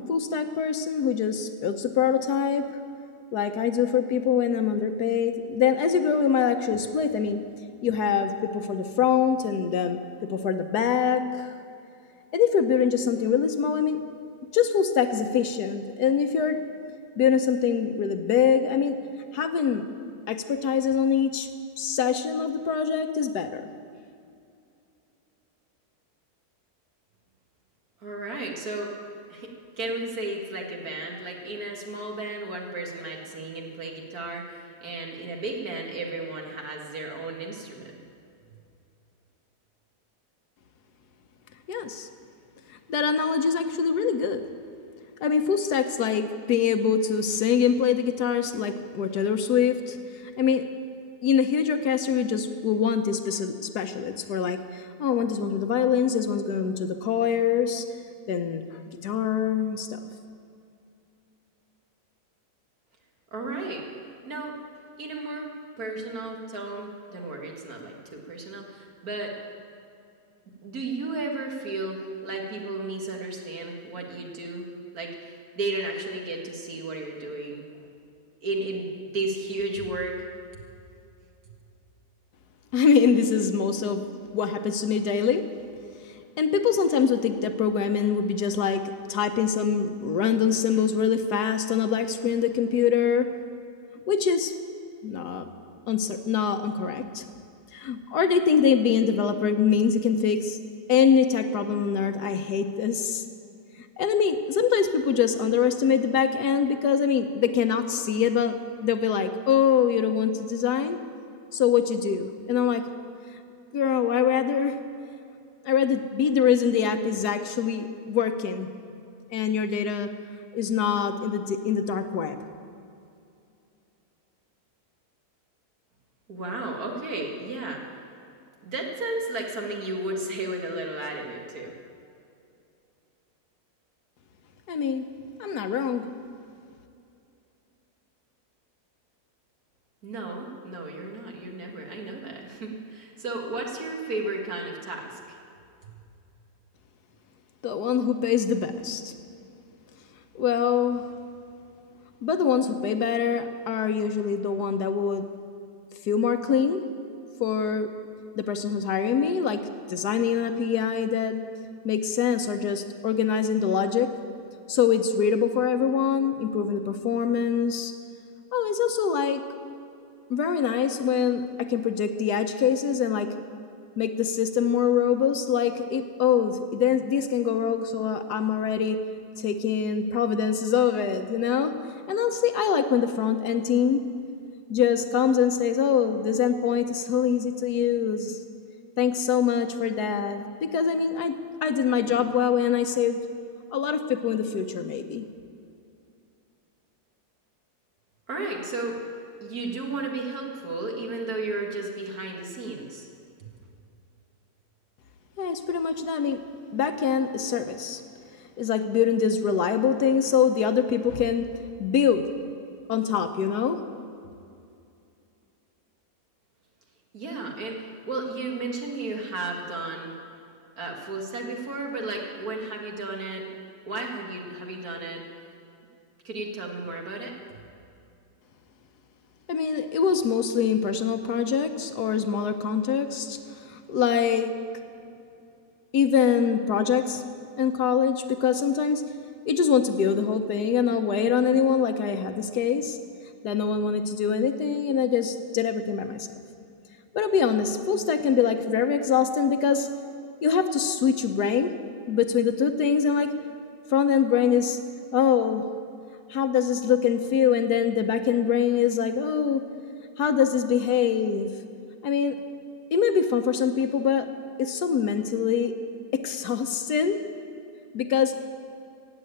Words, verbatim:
full stack person who just builds the prototype, like I do for people when I'm underpaid. Then as you grow, you might actually split. I mean, you have people for the front and um, people for the back. And if you're building just something really small, I mean, just full stack is efficient. And if you're building something really big, I mean, having expertises on each session of the project is better. All right, so can we say it's like a band? Like in a small band, one person might sing and play guitar, and in a big band, everyone has their own instrument. Yes, that analogy is actually really good. I mean, full stacks like being able to sing and play the guitars like Taylor Swift. I mean, in a huge orchestra, you just will want these specialists for like, oh, I want this one for the violins, this one's going to the choirs, then guitar and stuff. All right. Now, in a more personal tone, don't worry, it's not like too personal, but do you ever feel like people misunderstand what you do? Like they don't actually get to see what you're doing in, in this huge work? I mean, this is most of what happens to me daily. And people sometimes will take that program and would be just like typing some random symbols really fast on a black screen on the computer, which is not, not incorrect. Or they think that being a developer means you can fix any tech problem on earth. I hate this. And I mean, sometimes people just underestimate the back end because, I mean, they cannot see it, but they'll be like, oh, you don't want to design? So what you do? And I'm like, girl, I rather, I rather be the reason the app is actually working and your data is not in the, in the dark web. Wow, okay, yeah. That sounds like something you would say with a little attitude too. I mean, I'm not wrong. No, no, you're not. You're never. I know that. So, what's your favorite kind of task? The one who pays the best. Well, but the ones who pay better are usually the one that would feel more clean for the person who's hiring me, like designing an A P I that makes sense or just organizing the logic so it's readable for everyone, improving the performance. Oh, it's also like very nice when I can predict the edge cases and like make the system more robust. Like, if, oh, then this can go wrong, so I'm already taking providences of it, you know? And honestly, I like when the front end team just comes and says, oh, this endpoint is so easy to use. Thanks so much for that. Because, I mean, I, I did my job well and I saved a lot of people in the future, maybe. All right, so you do want to be helpful even though you're just behind the scenes. Yeah, it's pretty much that. I mean, backend is service. It's like building this reliable thing so the other people can build on top, you know? Yeah, and well, you mentioned you have done uh, full stack before, but like, when have you done it? Why have you have you done it? Could you tell me more about it? I mean, it was mostly in personal projects or smaller contexts, like even projects in college, because sometimes you just want to build the whole thing and not wait on anyone. Like I had this case that no one wanted to do anything, and I just did everything by myself. But I'll be honest, full stack can be like very exhausting because you have to switch your brain between the two things, and like front-end brain is, oh, how does this look and feel? And then the back-end brain is like, oh, how does this behave? I mean, it might be fun for some people, but it's so mentally exhausting because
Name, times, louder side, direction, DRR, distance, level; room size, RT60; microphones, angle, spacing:
voice 1, 0.1-2.6 3.3-7.4 7.8-11.5 12.3-14.0 14.5-16.6 17.2-18.9 19.3-19.8 20.3-21.5 21.8-23.6 41.7-42.1 42.7-44.5 45.2-50.0 50.4-50.6 51.2-57.8 58.3-58.6 59.0-59.9 82.7-84.0 84.3-85.4 86.4-93.3 94.1-94.5 95.0-95.5 95.9-97.2 97.7-100.6 100.9-103.2 104.0-108.5 108.8-111.0 111.5-112.8 113.7-114.8 115.7-118.7 119.3-120.1 120.5-122.4 134.7-135.1 135.4-136.1 147.6-149.1 150.3-151.0 152.2-155.2 156.1-156.8 157.4-157.9 158.4-161.4 161.8-164.1 164.7-167.9 168.5-169.4 170.3-173.4 174.0-179.0 179.4-181.7 182.1-184.1 184.7-188.4 189.0-190.4 190.7-191.4 191.6-193.2 193.7-195.2 205.4-206.4 206.7-208.0 208.6-211.5 211.8-212.3 212.9-213.8 229.5-234.5 235.9-237.2 237.6-239.0 239.5-243.0 243.4-246.3 247.1-249.9 250.4-251.7 252.1-253.3 253.9-254.8 255.1-255.7 256.3-259.6 260.2-261.5 262.0-262.4 262.9-264.3 264.6-265.7 266.1-267.2 267.9-268.3, left 7 dB, 85° left, 9 dB, 1.4 m, -24 dB
voice 2, 28.0-28.9 29.3-38.0 63.3-63.8 64.3-64.5 65.0-65.5 65.8-69.3 70.6-74.7 74.9-77.7 78.4-80.2 126.3-127.8 128.6-131.7 140.0-145.4 145.8-145.9 198.3-199.0 199.4-203.1 217.1-220.1 220.8-223.5 223.9-225.2 226.2-227.3, right 2 dB, 70° right, 1 dB, 2.3 m, -33 dB
15.5 x 8.0 x 8.8 m, 2.6 s
omnidirectional pair, 1.7 m